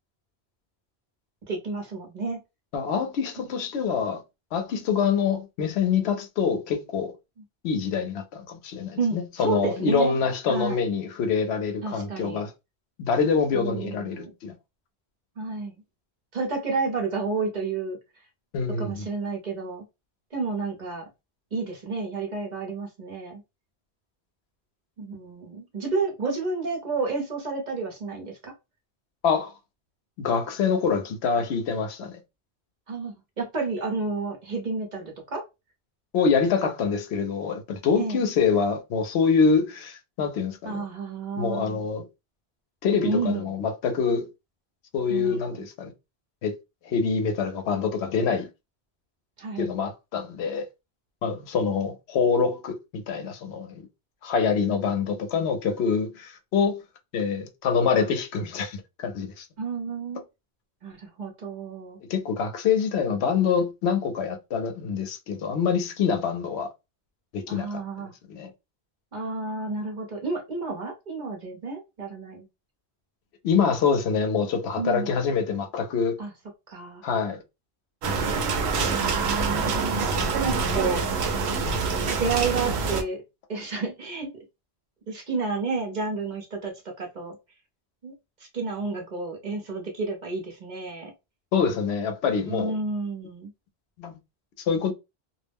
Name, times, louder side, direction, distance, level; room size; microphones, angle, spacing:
voice 1, 1.5-2.4 3.4-3.5 9.0-10.2 10.5-10.8 11.8-12.4 13.5-14.3 15.4-15.8 16.3-18.0 18.8-19.8 20.3-21.1 21.5-23.4 25.0-28.5 32.9-35.4 37.9-38.2 40.6-41.9 43.0-43.5 45.1-45.7 49.4-49.7 59.6-60.2 60.8-62.0 67.5-68.1 69.1-72.4 74.8-75.1 76.2-76.3 76.7-77.0 78.8-80.1 80.4-81.0 82.0-83.2 83.5-84.3 85.1-87.3 88.0-88.1 88.5-91.1 92.4-93.5, right 4 dB, 45° right, 0.8 m, -31 dB
voice 2, 2.7-4.2 4.5-7.1 7.6-12.5 13.0-14.5 18.5-19.1 29.2-29.5 30.2-32.2 36.1-40.8 41.4-42.1 42.8-44.3 44.9-45.9 46.4-46.6 46.9-48.5 49.6-50.7 51.2-53.9 54.2-56.8 57.1-59.5 62.1-66.7 67.3-67.8 68.3-68.5 73.4-76.2 77.0-77.4 91.5-92.8 94.0-94.1 94.7-94.9, left 6 dB, 80° left, 0.8 m, -25 dB
sound 1, 78.0-83.0, right 4 dB, 80° right, 0.9 m, -26 dB
2.3 x 2.0 x 3.3 m
omnidirectional pair, 1.1 m